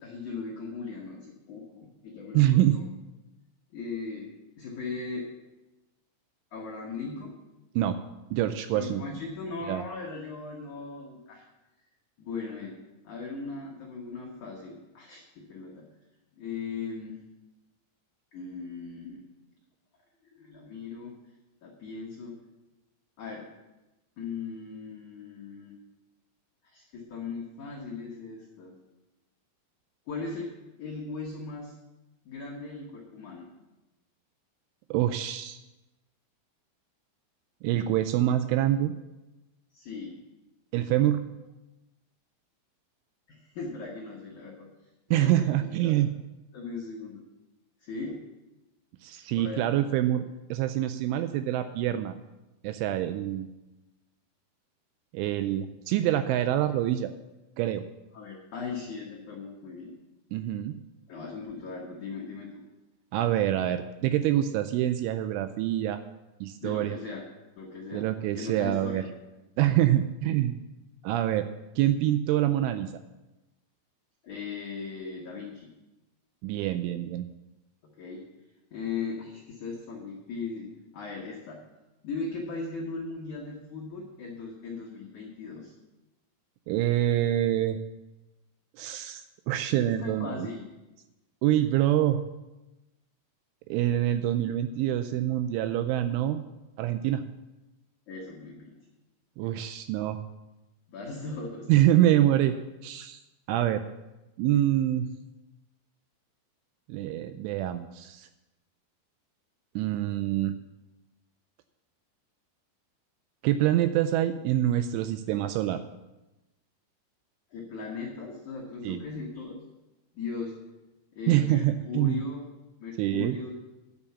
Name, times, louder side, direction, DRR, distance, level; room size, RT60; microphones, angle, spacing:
voice 1, 0.0-2.8 3.7-4.3 4.6-5.2 6.5-7.3 8.7-11.4 12.2-12.8 13.0-15.9 16.4-17.1 18.3-19.2 20.4-21.1 21.6-22.3 23.2-23.4 24.2-25.7 26.6-28.7 30.1-30.5 30.8-31.7 32.2-33.5 39.7-40.2 43.3-44.7 45.1-45.9 46.5-47.2 47.8-48.2 49.3-49.6 58.1-59.9 61.1-62.6 66.6-67.2 67.6-68.1 68.3-69.0 74.2-75.7 77.8-78.2 78.7-81.6 82.0-85.7 89.7-90.7 98.1-98.7 99.4-99.5 100.9-101.7 102.4-102.5 117.5-119.6 120.1-120.5 121.1-122.5 122.8-123.5, left 4 dB, 80° left, -2 dB, 1.7 m, -38 dB
voice 2, 2.3-2.8 7.8-8.0 8.3-9.0 9.6-9.8 34.9-35.6 37.6-38.9 40.7-41.2 45.1-46.1 49.0-50.3 50.5-52.2 52.6-53.5 55.1-57.1 57.6-57.8 60.3-60.8 63.1-66.0 66.4-67.0 67.9-69.1 69.6-70.6 71.0-71.5 71.8-72.9 76.4-77.3 86.7-87.8 88.8-90.3 91.4-92.2 93.7-96.4 96.8-97.2 99.4-100.2 101.7-102.6 102.8-103.2 103.5-103.8 104.4-105.1 106.9-108.3 109.8-110.5 113.4-115.8 118.8-119.0 121.3-122.2 123.0-123.4, right 13 dB, 85° right, 10 dB, 2.8 m, -25 dB
10.5 x 7.1 x 7.0 m, 1.0 s
omnidirectional pair, 5.8 m